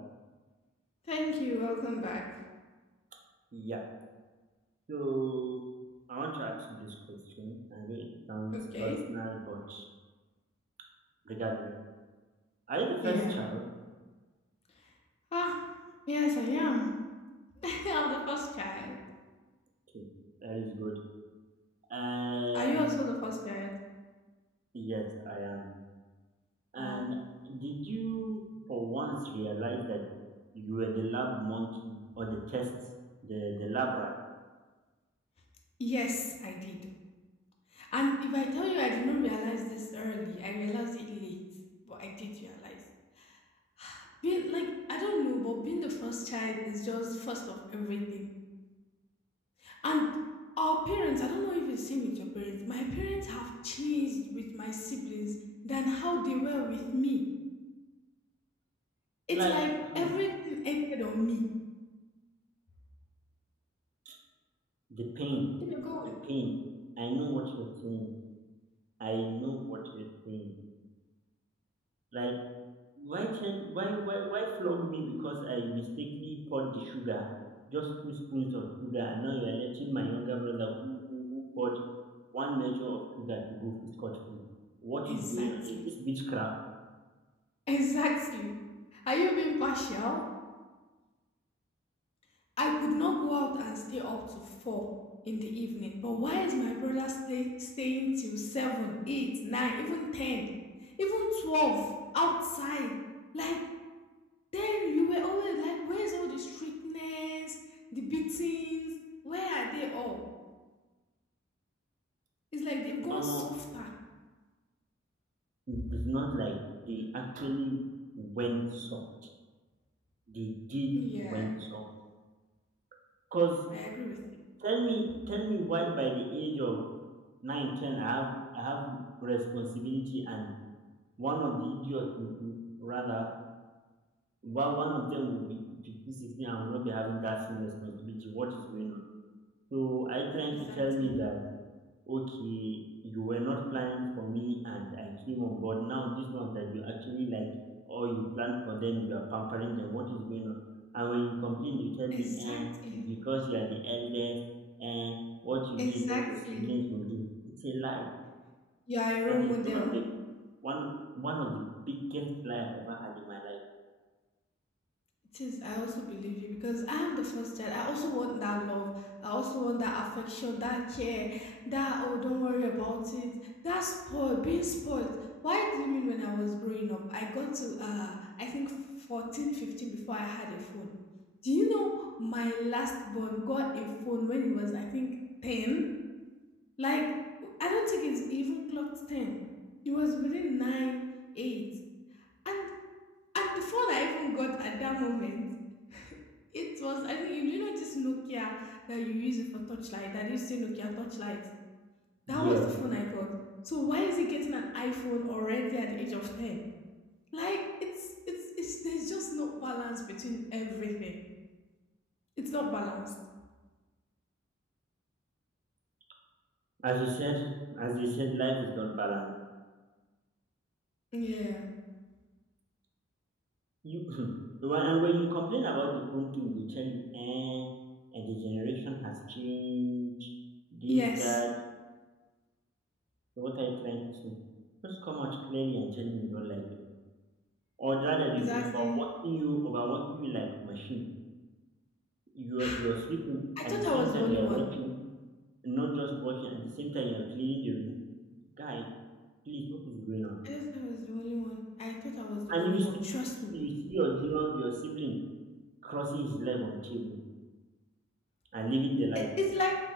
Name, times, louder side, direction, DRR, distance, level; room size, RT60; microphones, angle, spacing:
voice 1, 1.1-2.2 8.5-9.0 13.0-13.4 15.3-15.6 16.1-16.9 17.6-19.0 22.5-23.7 26.8-27.0 35.8-36.8 37.8-41.4 41.9-42.8 43.2-43.3 43.8-48.3 49.6-50.1 50.6-55.3 55.6-57.2 59.3-59.7 59.9-61.4 65.6-66.1 85.1-85.8 87.7-88.5 88.9-90.2 92.6-94.2 94.4-94.8 95.2-100.4 101.0-102.9 103.3-103.6 104.5-107.5 107.9-108.9 109.2-110.2 112.5-113.9 121.0-121.5 123.7-124.4 140.7-141.1 152.1-153.0 155.8-156.7 158.9-159.9 165.3-173.3 173.6-175.1 175.4-178.7 179.1-180.9 181.4-185.1 185.4-185.8 186.8-187.1 187.6-189.4 189.9-191.0 191.3-191.6 192.5-192.7 193.3-195.4 195.9-196.1 196.5-201.4 202.3-203.3 203.7-206.6 207.3-207.6 208.3-211.1 212.5-213.1 221.1-221.7 230.9-231.4 238.4-239.0 242.6-242.8 243.6-244.6 250.4-253.6 259.4-259.7, left 2 dB, 30° left, 1 dB, 0.3 m, -33 dB
voice 2, 4.9-5.6 6.1-7.0 7.4-9.8 11.3-11.7 12.7-13.6 19.9-20.0 20.4-20.9 21.9-23.0 24.7-25.7 26.7-27.2 27.5-30.0 30.5-32.7 33.2-34.1 59.3-59.6 59.9-60.1 64.1-64.2 64.9-65.5 66.2-66.5 67.0-68.1 69.0-70.5 72.1-72.3 73.0-77.2 77.7-81.8 82.3-84.4 84.8-86.5 113.1-113.4 115.7-116.5 116.9-117.8 118.2-119.0 120.3-120.9 121.2-121.8 123.3-123.6 124.6-126.8 127.4-130.5 131.2-133.3 134.4-139.0 139.7-141.4 142.1-147.5 147.9-150.5 150.9-152.6 152.9-154.4 154.8-155.1 155.4-157.2 157.6-158.1 159.3-160.0 160.6-160.9 161.1-163.6 202.3-202.7 216.8-219.3 223.8-224.3 224.6-227.7 228.1-230.3 230.7-231.5 233.4-234.3 234.8-236.6 237.8-241.0 242.3-244.9 245.6-247.9 248.6-248.9 249.5-250.4 252.5-252.9 253.5-255.1 255.8-257.2 258.5-259.3, right 2 dB, 40° right, 2 dB, 0.4 m, -34 dB
3.1 x 2.5 x 2.7 m, 1.3 s
head